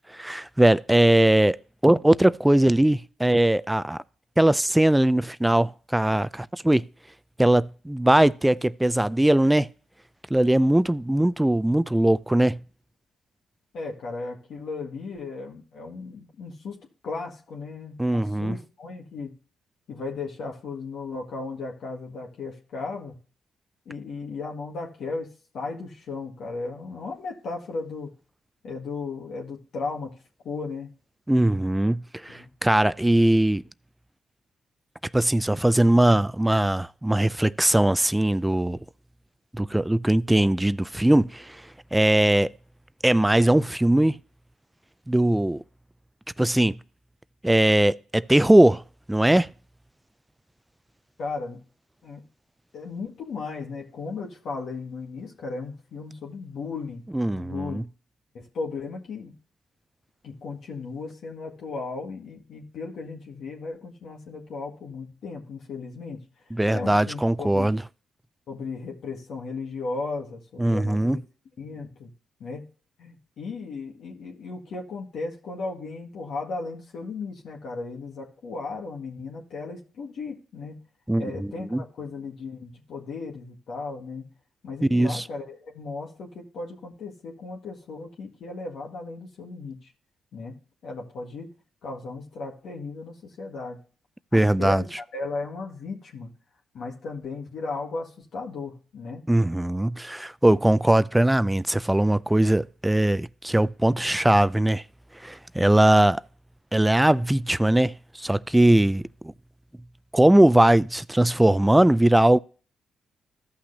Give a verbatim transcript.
Velho, é. o- Outra coisa ali, é a, aquela cena ali no final com a, com a Tsui, que ela vai ter aquele pesadelo, né? Aquilo ali é muito, muito, muito louco, né? É, cara, aquilo ali é, é um, um susto clássico, né? A Sui Uhum. sonha que, que vai deixar a Flores no local onde a casa da Kel ficava e, e, e a mão da Kel sai do chão, cara. É uma metáfora do, é do, é do trauma que ficou, né? Uhum. Cara, e tipo assim, só fazendo uma, uma, uma reflexão assim do, do que, eu- do que eu entendi do filme, é, é mais é um filme do, tipo assim, é, é terror, não é? Cara, hum, é muito mais, né? Como eu te falei no início, cara, é um filme sobre bullying. Bullying. Uhum. Esse problema que, que continua sendo atual e, e, pelo que a gente vê, vai continuar sendo atual por muito tempo, infelizmente. É um Verdade, filme sobre, concordo. sobre repressão religiosa, sobre Uhum. amadurecimento, né? E, e, e- e o que acontece quando alguém é empurrado além do seu limite, né, cara? Eles acuaram a menina até ela explodir, né? É, tem aquela Uhum. coisa ali de, de poderes e tal, né? Mas aquilo lá, Isso. cara, é- mostra o que pode acontecer com uma pessoa que, que é levada além do seu limite, né? Ela pode causar um estrago terrível na sociedade. A Kelly, Verdade. cara, ela é uma vítima, mas também vira algo assustador, né? Uhum. Ô, eu concordo plenamente. Você falou uma coisa é, que é o ponto-chave, né? Ela, ela é a vítima, né? Só que como vai se transformando, vira algo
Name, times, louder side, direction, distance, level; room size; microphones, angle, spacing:
voice 1, 0.1-1.6 1.8-4.0 4.4-6.9 7.4-9.7 10.3-12.6 18.0-18.6 31.3-33.6 35.1-38.8 39.5-41.6 41.9-42.5 43.0-44.2 45.1-45.6 46.4-46.8 47.4-48.8 49.1-49.5 57.1-57.8 66.5-67.8 70.6-71.2 81.1-81.8 84.8-85.2 94.3-94.8 99.3-104.8 105.2-106.2 106.7-109.0 110.1-112.4, right 1 dB, 10° right, 0.4 m, -20 dB
voice 2, 13.7-19.3 19.9-23.2 23.9-25.3 25.5-28.1 28.6-30.2 30.4-30.9 32.3-32.5 51.2-51.6 52.0-52.2 52.7-57.8 58.3-59.4 60.2-66.2 66.7-67.7 68.5-71.2 71.6-72.1 72.4-72.6 73.0-80.8 81.2-84.3 84.6-89.9 90.3-90.6 90.8-91.5 91.8-93.8 94.3-96.3 96.7-99.2, left 3 dB, 70° left, 1.9 m, -36 dB
14.5 x 5.9 x 2.7 m
supercardioid pair, 50°, 0 cm